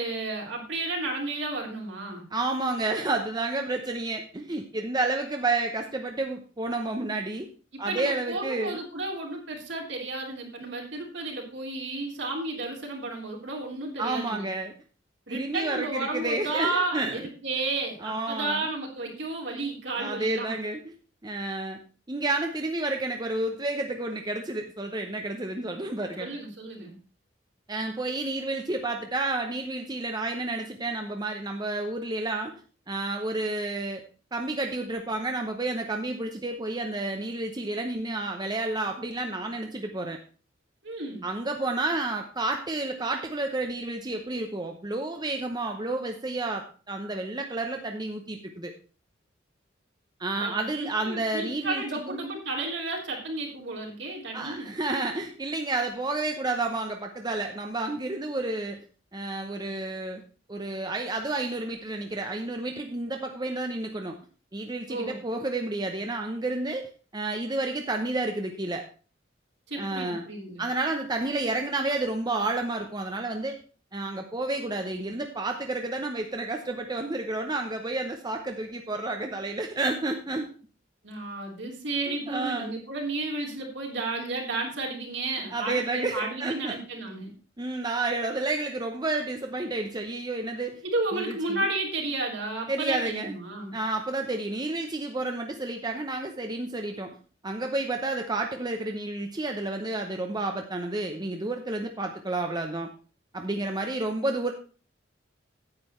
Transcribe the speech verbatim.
அப்படியே தான் நடந்தே தான் வரணுமா? ஆமாங்க. அதுதாங்க பிரச்சனையே. எந்த அளவுக்கு ப கஷ்டப்பட்டு போனோமோ முன்னாடி, இப்ப அதே நம்ம அளவுக்கு போகும்போது கூட ஒண்ணும் பெருசா தெரியாதுங்க. இப்ப நம்ம திருப்பதில போயி சாமிய தரிசனம் பண்ணும்போது கூட ஒண்ணும் தெரியாதுங்க. ஆமாங்க. திரும்பி ரிட்டர்ன் நம்ம வரக்கு இருக்குதே. வரும்போது தான் இருக்கே, ஆ. அப்பதான் நமக்கு ஐயோ! வலி, கால் வலிலாம். அதேதாங்க. அ இங்க ஆனா திரும்பி வரக்கு எனக்கு ஒரு உத்வேகத்துக்கு ஒண்ணு கிடைச்சது. சொல்றேன் என்ன கிடைச்சதுன்னு சொல்றேன் பாருங்க. சொல்லுங்க, சொல்லுங்க. அ போயி நீர்வீழ்ச்சிய பார்த்துட்டா, நீர்வீழ்ச்சியில நான் என்ன நெனச்சுட்டேன், நம்ப மாரி நம்ப ஊர்லயெல்லாம் அ ஒரு கம்பி கட்டி விட்டுருப்பாங்க. நம்ம போய் அந்த கம்பிய பிடிச்சுட்டே போய் அந்த நீர்வீழ்ச்சியிலலாம் நின்னு அ விளையாடலாம் அப்டின்லாம் நான் நெனச்சுட்டு போறேன். ம். அங்க போனா காட்டு காட்டுக்குள்ள இருக்கிற நீர்வீழ்ச்சி எப்படி இருக்கும்? அவ்ளோ வேகமா, அவ்ளோ வெசையா அந்த வெள்ள கலர்ல தண்ணி ஊத்திட்டு இருக்குது. ஆ அதில் அந்த குளிச்சாலே டொப்பு நீர்வீழ்ச்சிக்கும் டொப்புன்னு தலையிலலாம் சத்தம் கேட்கும் போல இருக்கே அ தண்ணி. இல்லைங்க. அத போகவே கூடாதாமா அங்க பக்கத்தால. நம்ப அங்கிருந்து ஒரு அ ஒரு ஒரு ஐ அதுவும் ஐநூறு மீட்டர் நெனைக்கிறேன். ஐநூறு மீட்டருக்கு இந்த பக்கமே தான் நின்னுக்கணும். நீர்வீழ்ச்சி ஓ! கிட்ட போகவே முடியாது. ஏன்னா, அங்கருந்து அ இதுவரைக்கும் தண்ணி தான் இருக்குது கீழ. சரி. ஆ புரியுது, புரியுதுங்க. அதனால அந்த தண்ணீல இறங்குனாவே அது ரொம்ப ஆழமா இருக்கும். அதனால வந்து அ அங்க போவே கூடாது. இங்கிருந்து பார்த்துக்கிறதுக்கு தான் நம்ம இத்தன கஷ்டப்பட்டு வந்திருக்கிறோம்னு, அங்க போய் அந்த சாக்க தூக்கி போடுறாங்க தலையில. அது சரி ஆ. போங்க. நீங்க கூட நீர்வீழ்ச்சியில போய் ஜாலியா டான்ஸ் ஆடுவீங்க, பாட்டு அதேதாங்க. பாடுவீங்கன்னு நெனச்சேன் நானு. ம். நான் அதெல்லாம் எங்களுக்கு ரொம்ப டிசப்பாயிண்ட் ஆயிடுச்சு. ஐய்யய்யோ! என்னது இது உங்களுக்கு நீர்வீழ்ச்சி முன்னாடியே தெரியாதா? அப்பதான் தெரியாதுங்க. தெரியுமா? ஆ அப்பதான் தெரியும். நீர்வீழ்ச்சிக்கு போறோம்ன்னு மட்டும் சொல்லிட்டாங்க. நாங்க சரின்னு சொல்லிட்டோம். அங்க போய் பார்த்தா, அது காட்டுக்குள்ள இருக்கிற நீர்வீழ்ச்சி. அதுல வந்து அது ரொம்ப ஆபத்தானது. நீங்க தூரத்துல இருந்து பார்த்துக்கலாம் அவ்வளவுதான். அப்படிங்கிற மாரி ரொம்ப தூர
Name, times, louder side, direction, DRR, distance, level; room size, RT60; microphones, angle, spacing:
voice 1, 0.0-2.2 7.7-14.5 15.3-20.5 26.2-27.0 40.8-41.3 50.4-54.7 64.9-65.2 69.7-70.6 81.0-87.3 90.8-93.8, right 2 dB, 65° right, 0 dB, 3.5 m, -32 dB
voice 2, 2.3-7.5 7.8-8.8 14.0-14.7 15.3-17.2 18.0-18.7 20.0-20.9 21.2-21.8 22.1-26.3 27.7-32.5 32.9-34.0 34.3-40.2 41.2-48.7 50.2-51.8 54.3-58.8 59.1-60.2 60.5-64.2 64.5-68.8 69.8-70.3 70.6-73.6 73.9-80.5 82.1-82.7 85.5-86.8 87.6-90.8 91.1-91.6 92.7-93.4 93.7-97.2 97.4-102.9 103.3-104.5, right 2 dB, 20° right, 4 dB, 0.8 m, -30 dB
9.7 x 8.7 x 4.4 m, 0.37 s
head